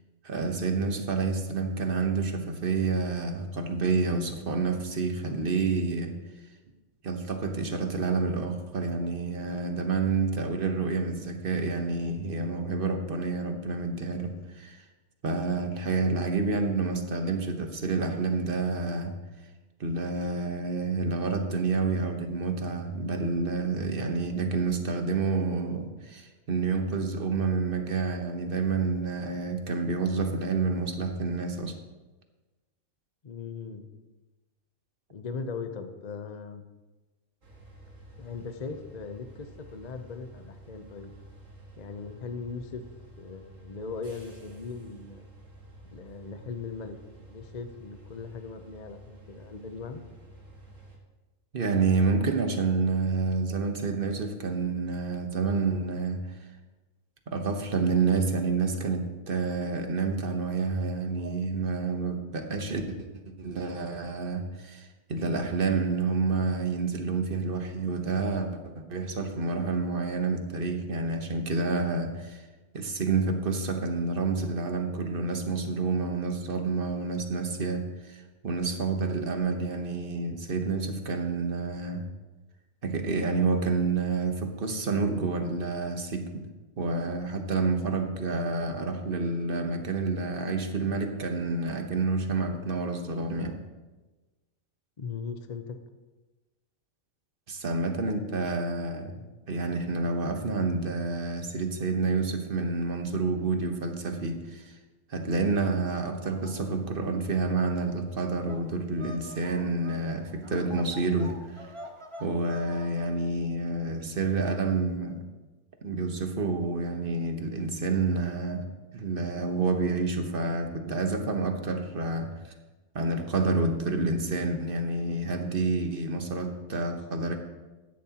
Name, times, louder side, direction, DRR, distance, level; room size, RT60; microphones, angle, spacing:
voice 1, 0.2-6.1 7.0-14.8 15.2-19.1 19.8-31.8 51.5-56.3 57.3-63.1 63.4-72.4 72.7-82.1 82.8-86.4 86.8-93.6 97.5-99.1 99.5-104.7 105.1-111.6 112.2-115.2 115.8-118.7 118.9-122.3 122.9-127.3, right 4 dB, 45° right, 5 dB, 1.2 m, -29 dB
voice 2, 33.2-33.9 35.1-36.6 38.2-41.1 41.8-42.8 43.2-45.3 45.9-47.0 47.3-50.0 95.0-95.8, left 5 dB, 40° left, 7 dB, 0.6 m, -39 dB
sound 1, 37.4-51.0, right 1 dB, 65° right, 2.3 m, -50 dB
sound 2, 106.2-113.0, equal, 25° right, 0.9 m, -47 dB
15.0 x 11.0 x 2.9 m, 1.2 s
omnidirectional pair, 1.4 m